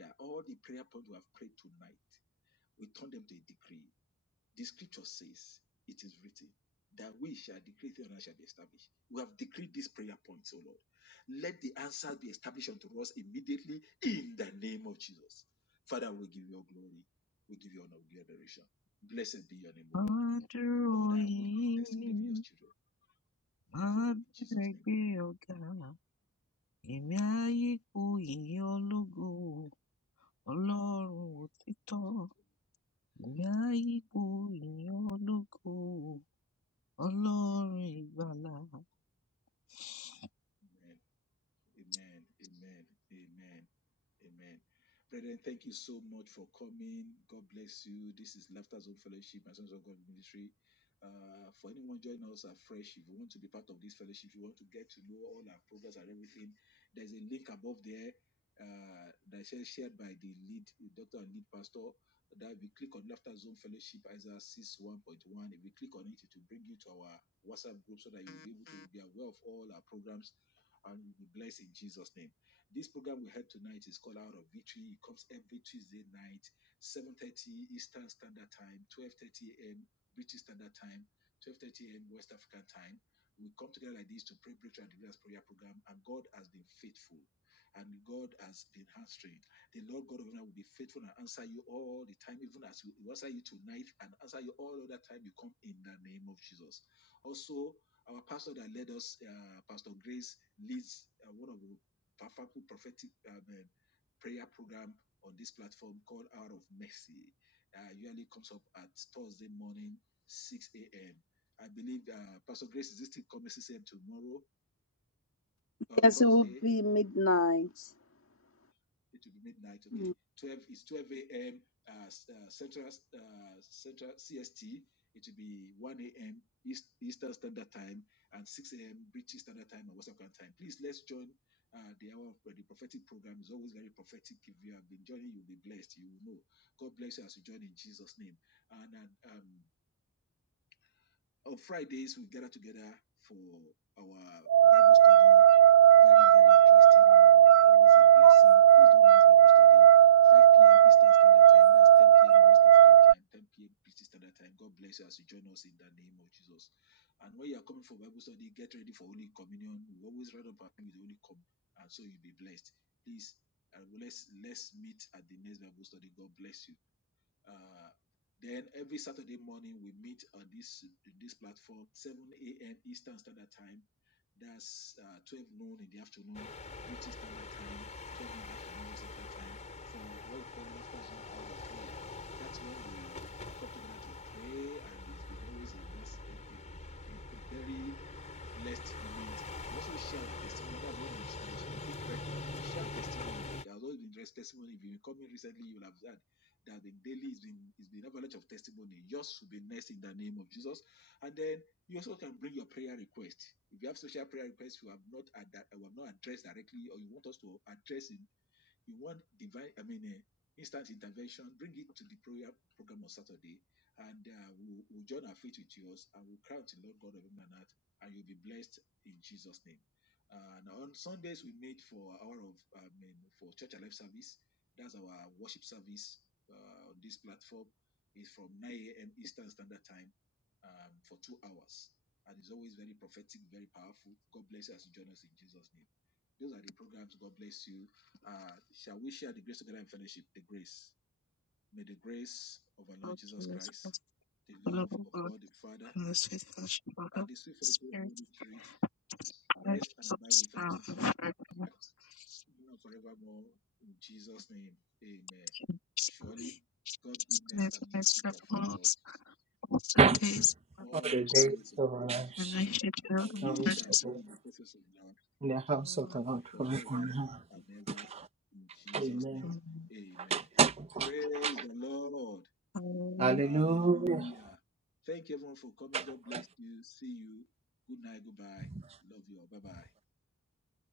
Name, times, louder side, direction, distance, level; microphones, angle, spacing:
voice 1, 0.0-1.9 2.8-3.9 4.6-5.6 6.0-6.5 6.9-8.7 9.1-10.8 11.0-15.4 15.9-17.0 17.5-18.6 19.0-20.0 20.9-21.3 22.0-22.3 24.0-24.1 40.8-40.9 41.9-42.8 43.1-43.6 44.2-44.6 45.1-50.5 51.0-56.5 56.9-58.1 58.6-61.9 62.4-67.2 67.4-70.3 70.8-72.3 72.7-76.4 76.8-79.8 80.2-81.0 81.4-83.0 83.4-87.2 87.7-96.8 97.2-97.7 98.1-101.8 102.2-103.7 104.2-104.9 105.2-107.3 107.7-110.0 110.3-111.1 111.6-114.4 115.9-116.0 119.3-120.1 120.4-121.6 121.9-124.8 125.2-128.0 128.3-131.3 131.7-134.4 134.6-136.4 136.8-138.4 138.7-139.6 141.4-143.0 143.2-145.4 146.0-149.9 150.2-152.6 152.8-156.7 157.2-161.4 161.8-162.6 163.1-163.3 163.7-166.7 167.5-167.9 168.4-173.8 174.4-176.5 176.9-177.9 178.1-179.6 179.9-182.0 182.4-183.2 183.6-186.6 187.1-188.0 188.5-189.4 189.7-196.2 196.7-203.5 203.8-208.3 208.9-210.2 210.6-212.5 212.8-213.6 214.0-217.6 218.0-218.7 219.1-219.7 220.3-224.3 224.8-226.2 226.5-227.6 228.2-230.1 230.6-231.9 232.3-235.2 235.5-235.6 236.4-237.9 238.2-240.9 241.7-243.9 244.5-244.9 245.2-245.9 247.1-248.7 249.7-249.8 250.2-250.6 252.6-253.5 253.8-254.7 255.0-255.5 256.2-256.5 257.0-257.6 257.9-258.0 258.3-258.4 258.8-258.9 260.8-261.6 262.1-262.2 263.2-263.7 264.0-264.1 264.5-265.1 266.5-267.1 267.5-268.1 268.5-269.5 269.9-270.4 271.0-272.4 273.4-274.3 275.1-277.5 277.9-278.7 279.0-279.9, left 3 dB, 50° left, 1.2 m, -49 dB
voice 2, 19.9-22.4 23.7-26.0 26.8-29.7 30.5-31.5 31.9-32.3 33.2-36.2 37.0-38.8 39.7-40.3 243.0-243.9 244.7-245.3 245.9-247.3 247.6-248.1 248.5-248.8 249.2-251.7 252.2-252.4 255.5-256.6 256.9-257.0 257.3-259.3 259.7-260.4 260.8-260.9 261.3-261.4 262.4-264.0 265.7-266.2 267.5-267.6 269.4-269.9 272.7-273.4, left 5 dB, 85° left, 1.7 m, -35 dB
voice 3, 116.0-117.9 119.9-120.1, left 2 dB, 70° left, 2.2 m, -27 dB
sound 1, 144.5-153.1, right 10 dB, 75° right, 0.4 m, -17 dB
sound 2, 176.3-193.6, left 3 dB, 35° left, 4.7 m, -44 dB
voice 4, 260.9-262.6 263.4-263.7 264.0-264.1 265.4-267.4 267.9-268.3 268.9-269.5 270.2-271.6 273.2-274.5 275.9-276.4 278.6-278.8, right 4 dB, 30° right, 0.7 m, -31 dB
head